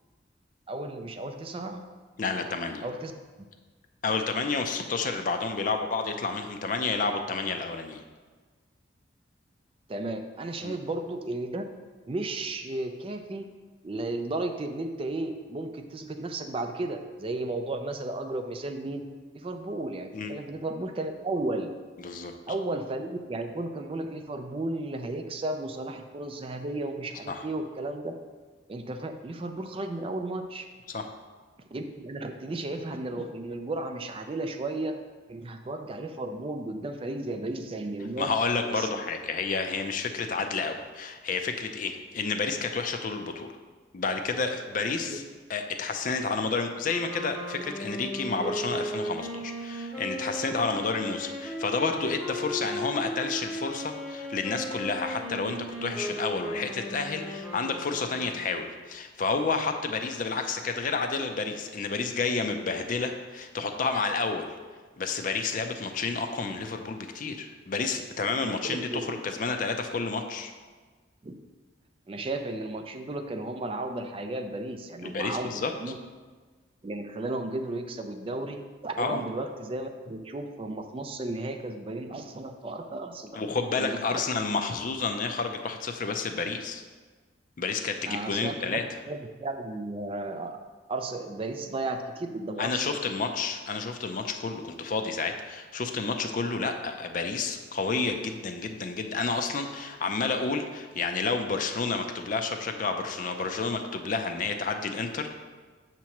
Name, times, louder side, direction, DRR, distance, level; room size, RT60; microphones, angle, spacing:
voice 1, 0.7-1.8 2.8-3.1 9.9-11.6 12.1-13.5 13.8-19.0 19.3-21.7 22.5-28.1 28.7-30.7 31.7-35.0 35.3-38.3 38.7-39.0 45.1-45.2 68.4-69.1 71.2-71.4 72.1-76.0 76.8-83.4 83.8-84.2 88.0-88.8 89.1-90.6 90.9-92.8, right 2 dB, 30° right, 6 dB, 0.4 m, -34 dB
voice 2, 2.2-2.8 4.0-8.0 10.6-10.7 20.1-20.3 22.0-22.3 27.3-27.4 30.9-31.1 38.2-43.5 43.9-45.2 45.5-64.6 65.0-70.5 75.0-75.7 79.0-79.2 83.3-86.8 87.6-89.0 92.6-105.3, left 4 dB, 45° left, 6 dB, 0.4 m, -30 dB
sound 1, 46.8-58.7, equal, ahead, 0.9 m, -36 dB
7.3 x 3.0 x 5.8 m, 1.4 s
head